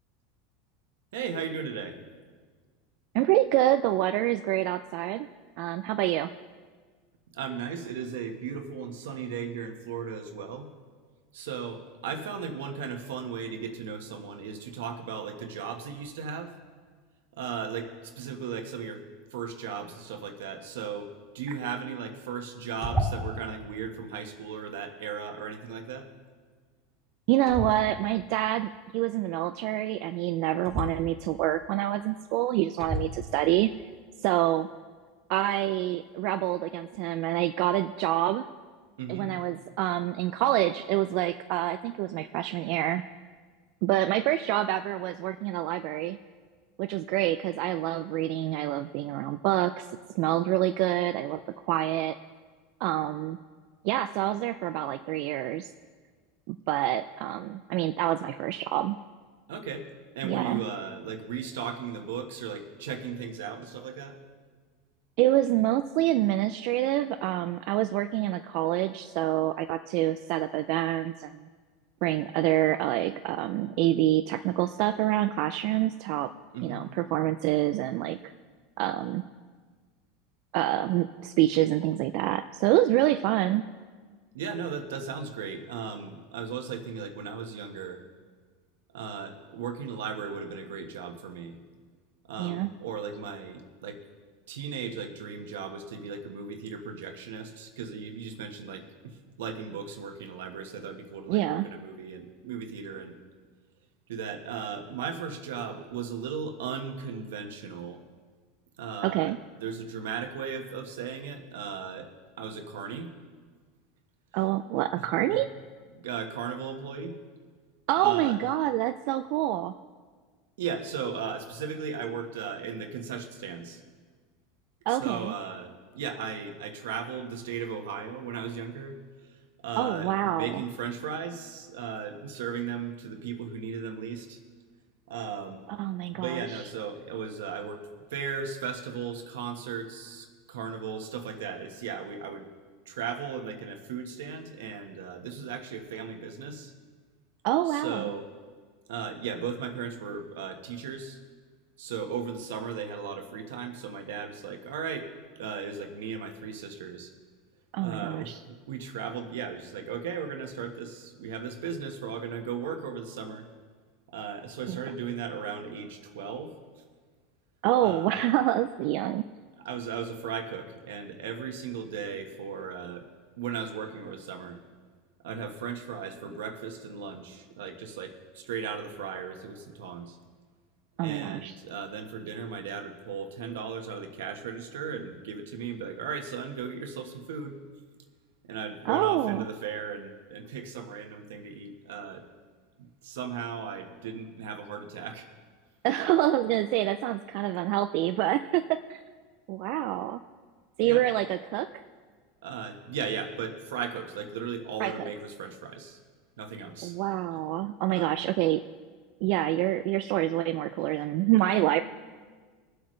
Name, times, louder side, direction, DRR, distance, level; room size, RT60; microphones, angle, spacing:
voice 1, 1.1-2.0 7.3-10.7 11.3-16.5 17.4-19.0 19.3-26.1 39.0-39.3 59.5-59.9 60.1-64.1 76.5-76.8 84.3-88.0 88.9-91.6 92.3-94.0 94.5-103.2 104.1-108.0 108.8-112.1 112.4-113.1 114.9-115.4 115.9-117.2 118.0-118.4 120.6-123.8 124.9-129.0 129.3-129.4 129.6-134.4 135.1-135.6 136.1-142.5 142.8-146.7 147.7-148.3 148.9-151.2 151.8-155.1 155.3-157.1 157.8-163.5 164.1-166.5 167.8-168.3 169.6-173.0 173.4-174.6 175.2-180.2 181.0-187.6 188.4-192.2 192.8-195.3 200.8-201.0 202.4-206.0 206.4-207.0 207.3-207.4 207.9-208.1, right 7 dB, 90° right, 6 dB, 1.3 m, -36 dB
voice 2, 3.1-5.3 5.6-6.3 27.3-33.7 34.2-34.7 35.3-38.5 39.1-43.0 43.8-46.2 46.8-49.9 50.1-51.4 51.7-52.1 52.8-53.4 53.8-55.7 56.5-59.0 60.2-60.6 65.2-71.5 72.0-76.3 76.6-78.3 78.8-79.2 80.5-83.6 92.4-92.7 101.3-101.7 109.0-109.4 114.3-115.5 117.9-119.7 124.9-125.3 129.8-130.6 135.7-136.6 147.4-148.0 157.7-158.4 164.7-164.8 167.6-169.3 181.0-181.5 188.9-189.5 195.8-199.0 199.5-200.2 200.8-201.7 204.8-204.9 206.8-208.6 209.2-211.8, right 15 dB, 60° right, 10 dB, 0.3 m, -27 dB
sound 1, 22.8-23.5 27.5-28.1 30.6-30.9 31.8-31.9 32.8-33.3, equal, 15° right, 2.2 m, -30 dB
22.5 x 8.0 x 3.2 m, 1.5 s
supercardioid pair, 135°, 0 cm